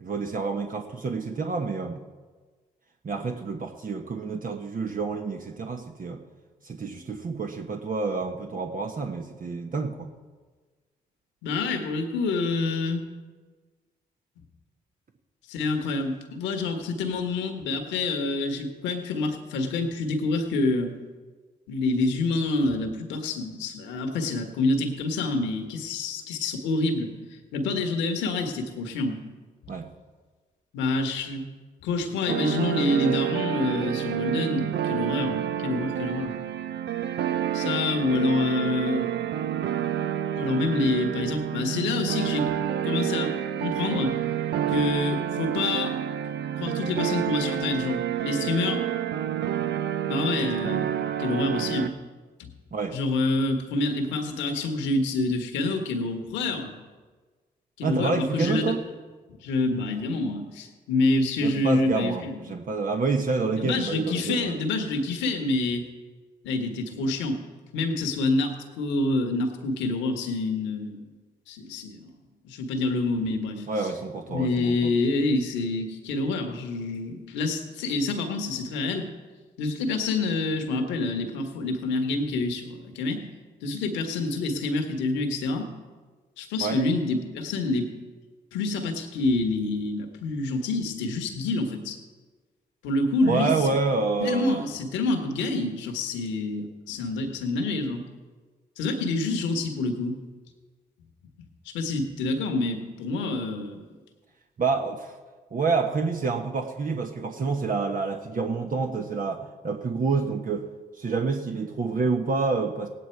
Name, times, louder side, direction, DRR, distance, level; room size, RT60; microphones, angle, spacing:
voice 1, 0.0-2.0 3.0-6.2 6.6-10.1 29.7-29.9 52.7-53.0 57.8-58.8 61.4-64.6 73.7-74.9 86.6-86.8 93.2-94.6 104.6-105.1 105.5-110.7 110.9-112.9, right 4 dB, 50° right, 3 dB, 1.3 m, -28 dB
voice 2, 11.4-13.0 15.5-21.0 21.7-27.1 27.5-29.2 30.7-31.4 31.8-36.3 37.5-39.1 40.3-42.5 42.8-43.3 43.6-44.1 44.7-46.0 46.6-48.8 50.0-51.9 52.4-52.5 52.9-56.7 57.8-58.7 59.4-62.4 63.6-65.9 66.4-67.4 67.7-71.0 71.5-72.2 72.4-73.7 74.3-79.1 79.6-83.2 83.6-85.7 86.4-87.9 88.5-92.0 92.8-93.7 94.2-98.0 98.8-100.2 101.6-103.8, left 3 dB, 85° left, 5 dB, 1.6 m, -27 dB
sound 1, 32.3-51.9, right 10 dB, 70° right, 0.8 m, -29 dB
18.0 x 9.2 x 4.6 m, 1.4 s
hypercardioid pair, 45°, 18 cm